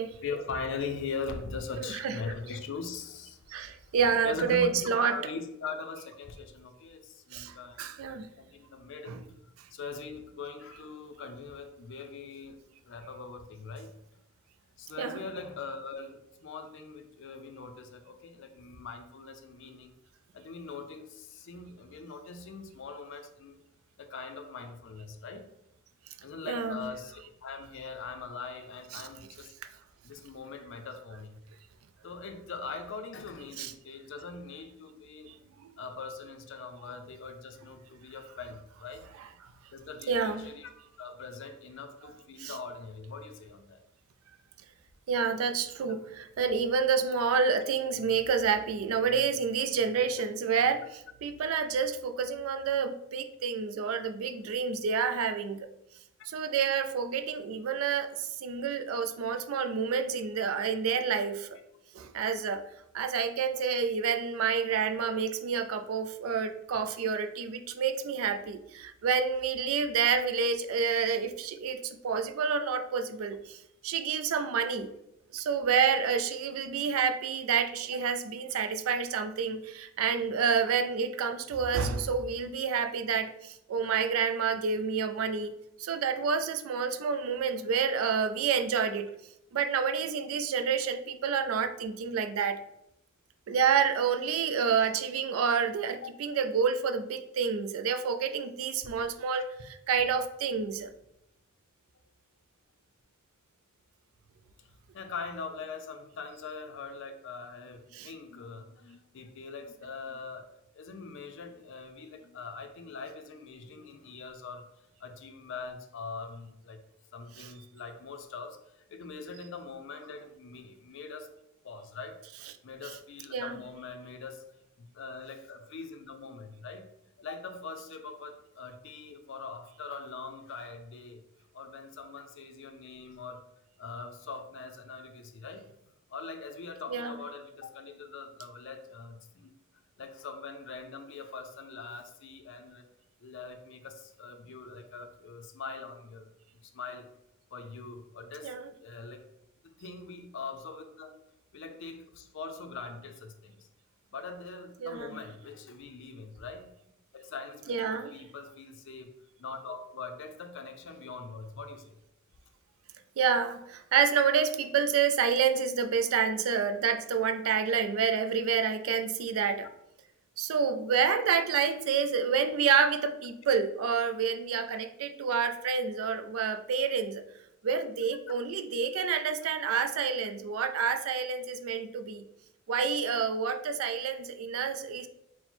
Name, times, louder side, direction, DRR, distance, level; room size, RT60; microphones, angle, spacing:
voice 1, 0.2-3.9 4.2-9.2 9.7-13.9 14.8-19.9 20.3-23.6 24.0-25.5 26.2-29.5 30.0-31.4 32.0-35.4 35.8-39.1 39.7-40.7 41.0-43.8 77.9-78.0 96.0-96.2 99.3-99.4 104.9-114.7 115.0-116.8 117.1-121.3 121.6-122.2 122.6-124.4 124.8-126.9 127.2-131.2 131.5-133.4 133.8-135.7 136.1-139.5 140.0-142.9 143.2-146.3 146.6-147.1 147.5-148.5 148.8-149.2 149.6-151.1 151.5-153.7 154.1-156.7 157.1-159.1 159.4-162.0, left 4 dB, 65° left, 7 dB, 0.5 m, -42 dB
voice 2, 1.8-2.2 3.5-5.2 7.3-8.3 9.1-9.2 15.0-15.2 26.4-26.9 28.9-29.0 33.6-33.7 35.3-35.4 35.6-35.7 40.1-40.5 42.4-42.5 45.1-55.7 56.3-61.5 61.9-62.6 62.9-73.6 73.8-74.9 75.3-85.5 85.8-89.1 89.5-92.6 93.5-99.4 99.9-100.9 107.9-108.1 117.4-117.5 123.3-123.5 136.9-137.1 148.4-148.7 154.8-155.2 157.7-158.1 163.2-169.7 170.4-177.2 177.6-182.2 182.7-185.1, right 6 dB, 85° right, 9 dB, 0.4 m, -28 dB
4.2 x 2.0 x 4.2 m, 0.82 s
head